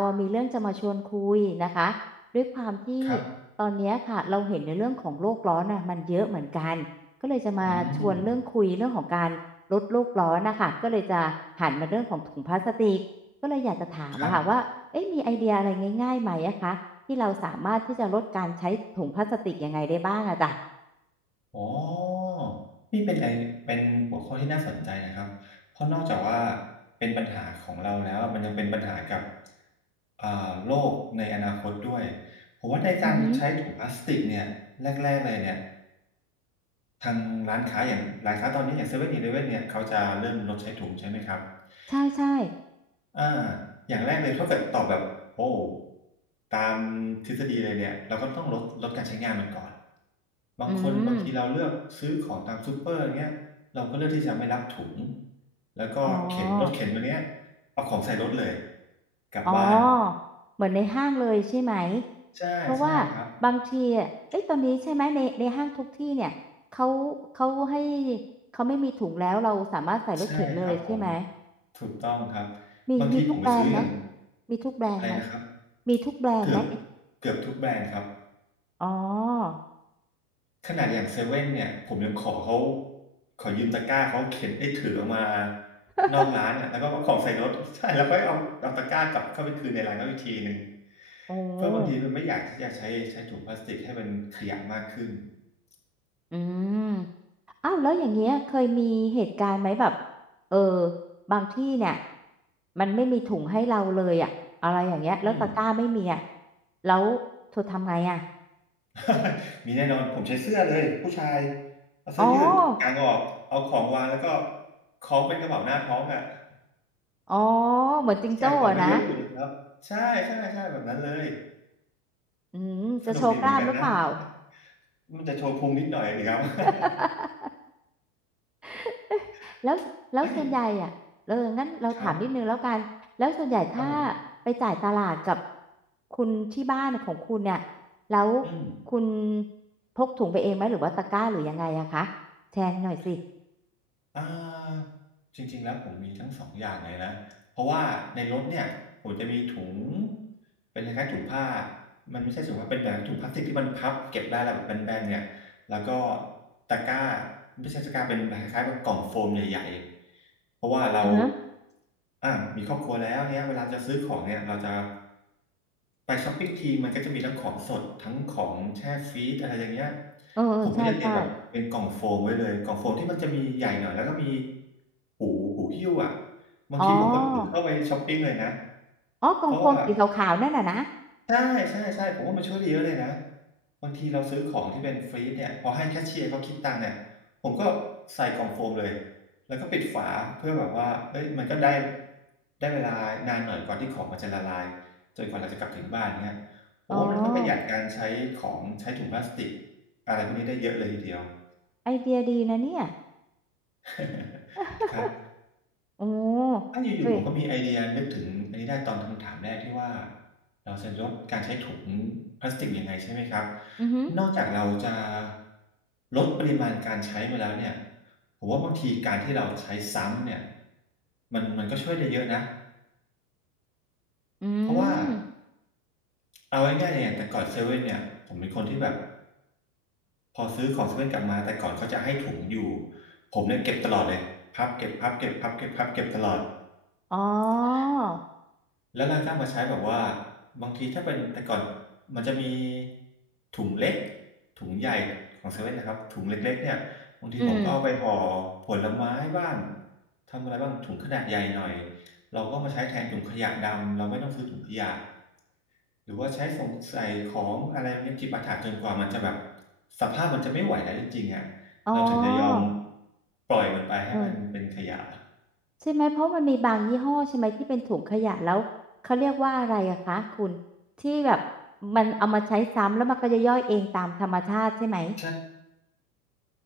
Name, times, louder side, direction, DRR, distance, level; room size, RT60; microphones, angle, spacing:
voice 1, 0.0-1.9 2.3-3.2 3.6-6.9 7.2-9.4 9.7-13.0 13.4-14.6 14.9-16.8 17.1-20.6 33.0-33.4 41.9-42.5 50.7-51.3 56.0-56.7 59.4-60.1 60.6-62.0 62.7-63.1 63.4-66.3 66.7-68.2 68.5-71.3 72.9-73.9 74.5-75.2 75.9-76.6 78.8-79.6 86.0-86.3 91.3-91.9 96.3-97.1 97.6-99.9 100.5-100.9 101.3-102.0 102.8-104.3 104.6-106.2 106.8-107.2 107.7-108.2 112.2-112.7 117.3-119.0 122.5-124.2 126.6-127.5 128.6-129.8 130.1-130.9 131.3-132.8 133.2-134.1 134.5-135.4 136.2-137.6 138.1-138.5 138.9-139.4 140.0-142.1 142.5-143.2 161.0-161.3 170.4-171.3 176.8-177.5 179.2-180.9 196.9-197.5 201.9-202.9 204.6-205.1 206.0-206.6 207.0-207.2 213.8-214.1 224.4-225.2 237.1-238.2 247.4-247.8 261.9-262.6 264.1-264.3 265.9-268.6 269.0-270.6 271.0-271.4 271.8-275.1, right 1 dB, ahead, 7 dB, 0.8 m, -25 dB
voice 2, 7.6-8.3 14.2-14.3 21.5-22.5 22.9-26.6 27.0-29.2 30.2-34.5 34.8-35.6 37.0-41.4 41.7-42.0 43.1-43.6 43.9-45.1 45.4-45.8 46.5-49.7 50.6-53.3 53.7-55.1 55.8-57.3 57.8-58.6 59.3-59.9 62.3-63.3 70.2-71.1 71.7-72.5 73.0-74.0 75.0-75.4 76.4-76.6 77.2-78.1 80.6-82.8 83.4-85.5 86.1-90.6 91.0-95.2 105.2-105.5 108.9-111.6 112.1-112.5 112.8-113.2 113.5-114.5 115.0-116.4 118.4-119.5 119.8-121.4 123.1-123.9 124.6-124.7 125.1-126.7 129.3-129.5 130.2-130.5 131.9-132.1 133.8-134.0 138.4-138.7 144.1-144.8 145.3-147.2 147.6-148.7 149.0-150.2 150.8-151.7 152.1-156.2 156.7-157.3 157.6-159.8 160.6-161.3 162.2-164.9 166.1-169.9 170.3-171.2 171.5-174.5 175.2-176.1 176.7-178.6 179.5-179.9 181.3-183.2 183.8-187.0 187.4-187.8 188.1-189.0 189.5-191.9 192.6-194.7 195.2-196.4 196.9-199.5 200.1-201.3 203.8-205.1 206.7-210.1 210.7-215.4 216.1-217.8 218.4-220.4 221.3-222.5 224.7-225.1 226.5-228.0 228.3-229.0 230.3-234.2 234.5-236.4 237.7-237.9 238.9-240.2 240.5-241.7 242.1-242.9 243.5-244.0 244.6-245.1 245.4-249.7 250.3-255.0 256.1-259.4 260.0-262.8 263.5-265.2 275.2-275.3, left 3 dB, 15° left, -3 dB, 7.4 m, -29 dB
12.0 x 9.3 x 8.5 m, 0.83 s
hypercardioid pair, 105°, 46 cm